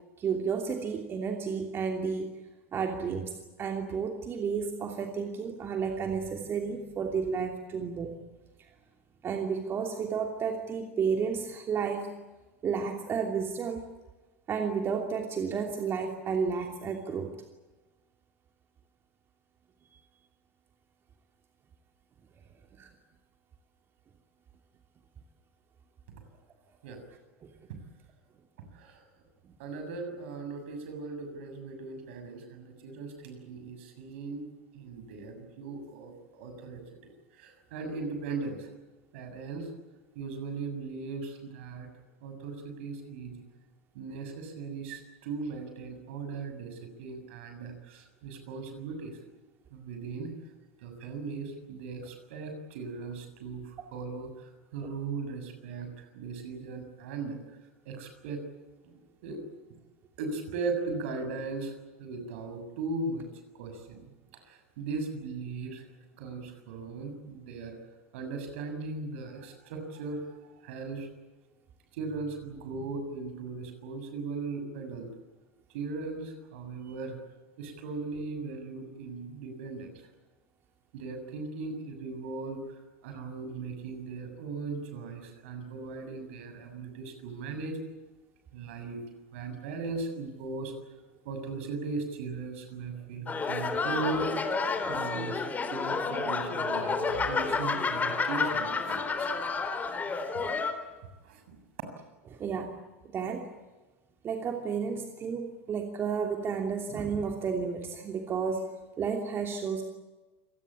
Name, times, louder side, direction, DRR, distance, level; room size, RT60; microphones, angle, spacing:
voice 1, 0.2-2.3 2.7-8.2 8.6-8.7 9.2-12.1 12.6-13.9 14.5-17.3 22.8-22.9 27.4-27.5 29.4-29.5 102.3-102.8 103.1-103.5 104.2-108.7 109.0-109.9, right 6 dB, 30° right, 3 dB, 2.9 m, -32 dB
voice 2, 28.7-29.0 29.6-34.5 34.7-36.8 37.3-38.7 39.1-39.7 40.2-41.9 42.2-43.4 44.0-49.2 49.7-50.3 50.8-57.4 57.9-58.4 58.8-59.4 60.2-61.7 62.0-63.3 63.5-64.0 64.5-65.9 66.2-67.8 68.1-71.1 71.9-75.1 75.7-77.2 77.6-79.9 80.9-82.6 83.0-87.8 88.5-89.0 89.3-90.7 91.3-94.3 94.9-99.4 100.3-100.4 101.2-101.6, right 4 dB, 60° right, 7 dB, 6.9 m, -38 dB
sound 1, 93.3-100.7, left 4 dB, 20° left, 3.9 m, -30 dB
28.5 x 19.5 x 8.7 m, 1.2 s
hypercardioid pair, 85°, 7 cm